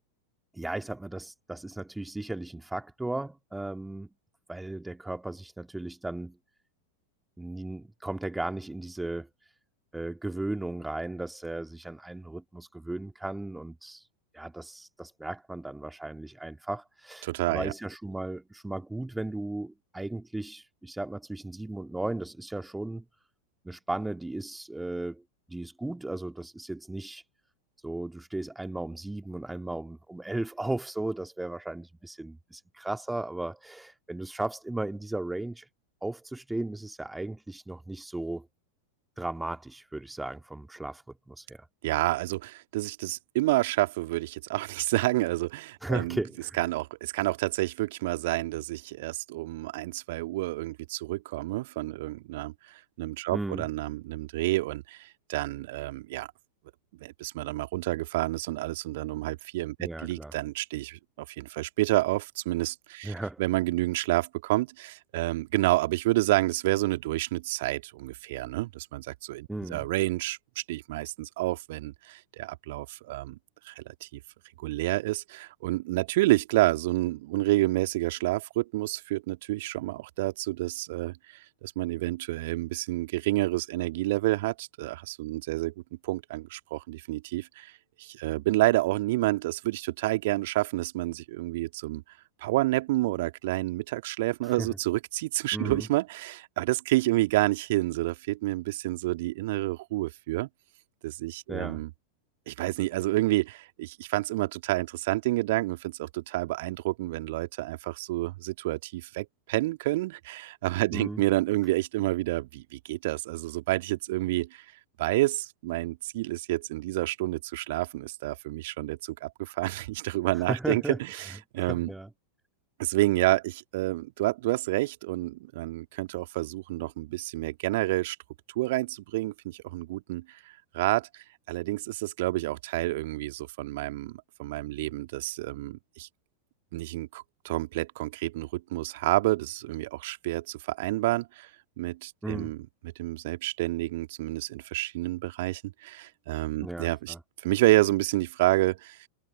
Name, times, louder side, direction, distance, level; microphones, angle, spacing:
voice 1, 0.5-4.1 4.5-6.4 7.4-9.3 9.9-14.0 14.3-23.1 23.6-25.2 25.5-27.2 27.8-35.7 36.0-38.5 39.2-41.7 45.8-46.6 53.3-53.7 59.8-60.3 63.0-63.4 69.5-69.9 94.6-94.7 95.5-95.9 101.5-101.8 110.9-111.2 120.3-121.0 121.6-122.1 142.2-142.6 146.6-147.2, right 2 dB, 5° right, 2.0 m, -36 dB
voice 2, 17.2-17.7 41.8-46.2 46.6-56.3 57.0-73.4 73.6-74.1 74.6-85.7 86.0-92.0 92.4-100.5 101.0-101.9 102.5-114.6 115.0-121.9 122.8-128.2 128.6-136.1 136.7-141.5 141.8-142.6 143.0-149.1, right 18 dB, 50° right, 1.9 m, -29 dB
figure-of-eight pair, 90°, 0 cm